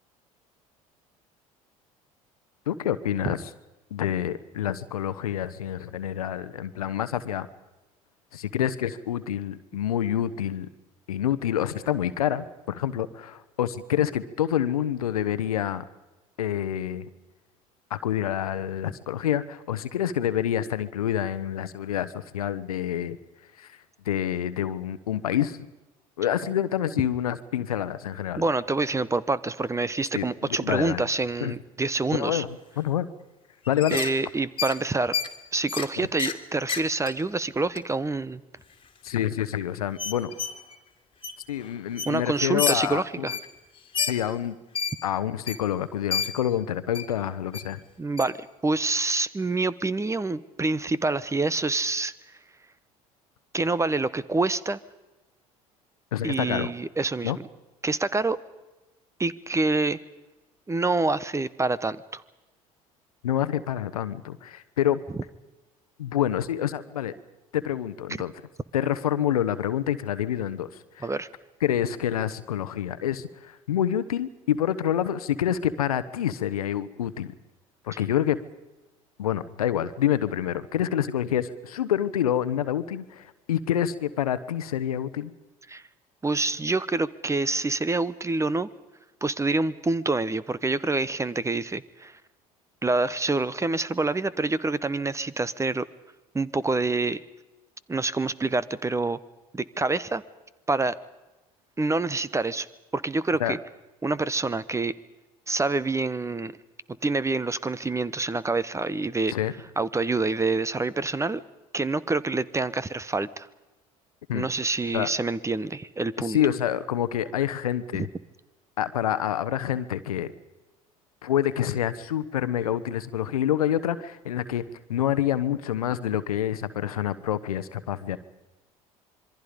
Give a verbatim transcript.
¿Tú qué opinas de la psicología así en general? En plan, más hacia si crees que es útil, muy útil, inútil, o si está muy cara, por ejemplo, o si crees que todo el mundo debería eh, acudir a la, la psicología, o si crees que debería estar incluida en la seguridad social de, de, de un, un país. Así, dame así unas pinceladas en general. Bueno, te voy diciendo por partes porque me hiciste Sí, como ocho vale, vale. preguntas en diez Bueno, segundos. bueno, bueno, bueno. Vale, vale. Eh, y para empezar, ¿psicología te, te refieres a ayuda psicológica, un, Sí, sí, sí, o sea, bueno, sí, m- una me refiero consulta a psicológica? un, sí, a un, a un psicólogo, acudir a un psicólogo, un terapeuta, lo que sea. Vale, pues mi opinión principal hacia eso es que no vale lo que cuesta O sea, que está caro, y eso mismo, ¿no? que está caro y que no hace para tanto. No hace para tanto. Pero, bueno, sí, o sea, vale, te pregunto entonces, te reformulo la pregunta y te la divido en dos. A ver, ¿Crees que la psicología es muy útil? Y por otro lado, si crees que para ti sería ú- útil. Porque yo creo que, bueno, da igual, dime tú primero. ¿Crees que la psicología es súper útil o nada útil? ¿Y crees que para ti sería útil? pues yo creo que si sería útil o no, pues te diría un punto medio, porque yo creo que hay gente que dice, la psicología me salvó la vida, pero yo creo que también necesitas tener un poco de, no sé cómo explicarte, pero de cabeza para no necesitar eso. Porque yo O creo que sea, una persona que sabe bien o tiene bien los conocimientos en la cabeza y de sí. autoayuda y de desarrollo personal, que no creo que le tengan que hacer falta. No Mm. sé O si sea, se me entiende el sí, o punto. sea, como que hay gente, a- para, a- habrá gente que puede que sea súper mega útil la psicología y luego hay otra en la que no haría mucho más de lo que esa persona propia es capaz de hacer.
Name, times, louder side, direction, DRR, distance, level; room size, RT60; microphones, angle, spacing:
voice 1, 2.7-3.4 3.9-7.5 8.3-10.7 11.1-15.8 16.4-17.1 17.9-23.2 23.6-23.7 24.0-25.6 26.2-28.4 30.1-31.0 31.4-31.6 32.1-32.5 32.8-33.1 33.7-34.0 36.0-36.1 39.0-40.3 41.5-43.3 44.1-44.6 45.0-47.8 56.1-56.7 57.2-57.4 63.2-65.0 66.0-67.1 67.5-68.3 68.7-70.7 71.0-71.1 71.6-77.3 77.9-78.4 79.2-85.3 103.4-103.5 109.3-109.5 114.3-114.5 114.9-115.1 116.2-118.1 118.8-120.3 121.2-124.6 124.9-128.2, left 10 dB, 85° left, 14 dB, 1.0 m, -27 dB
voice 2, 28.4-32.4 33.9-35.1 35.5-38.4 42.1-43.4 48.0-48.4 48.6-52.1 53.5-54.8 56.2-57.3 57.8-58.4 59.2-60.0 60.7-62.2 71.0-71.3 77.9-78.0 85.7-85.8 86.2-88.7 89.2-92.1 92.8-95.9 96.3-97.2 97.9-99.2 99.5-100.2 100.7-100.9 101.8-102.7 102.9-103.6 104.0-104.9 105.5-106.5 107.0-109.3 109.8-111.4 111.7-113.5 114.3-116.4 117.9-118.1, right 3 dB, 15° right, 19 dB, 1.0 m, -26 dB
sound 1, 33.6-34.1 34.6-34.8 35.1-35.3 35.7-35.9 36.2-36.4 36.7-37.2 37.7-37.8 38.6-38.7 39.1-39.2 40.0-40.8 41.2-41.3 41.6-41.7 42.0-42.1 42.6-42.8 43.3-43.5 43.9-44.2 44.7-45.0 45.5-45.6 46.1-46.3 46.9-47.0 47.5-47.6 48.2-48.3, left 6 dB, 30° left, 2.4 m, -29 dB
26.5 x 23.0 x 5.2 m, 1.1 s
hypercardioid pair, 65°, 18 cm